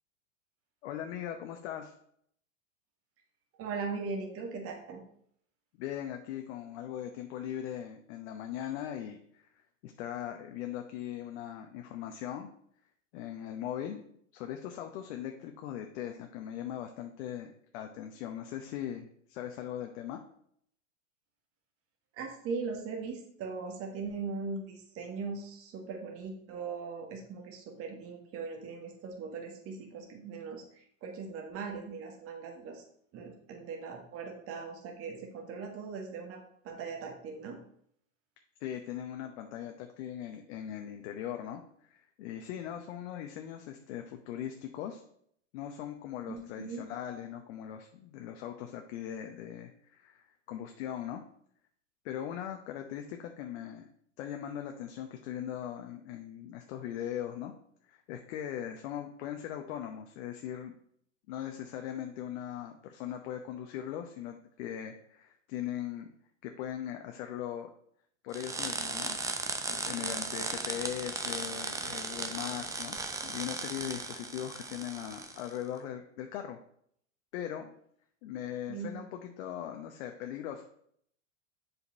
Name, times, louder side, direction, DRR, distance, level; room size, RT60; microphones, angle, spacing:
voice 1, 0.8-1.9 5.8-9.5 9.8-12.5 13.1-14.0 14.3-20.2 38.6-45.0 45.5-51.2 52.0-53.9 54.2-57.5 57.9-60.7 61.3-66.1 66.4-67.7 68.2-69.2 69.7-76.6 77.3-77.7 78.2-80.7, left 10 dB, 60° left, 5 dB, 0.9 m, -40 dB
voice 2, 3.6-5.0 22.1-32.8 33.1-37.6 46.3-46.8 78.7-79.0, right 4 dB, 35° right, 2 dB, 1.6 m, -39 dB
sound 1, 68.3-75.6, right 3 dB, 10° right, 0.6 m, -37 dB
7.0 x 5.2 x 4.1 m, 0.67 s
hypercardioid pair, 110°, 38 cm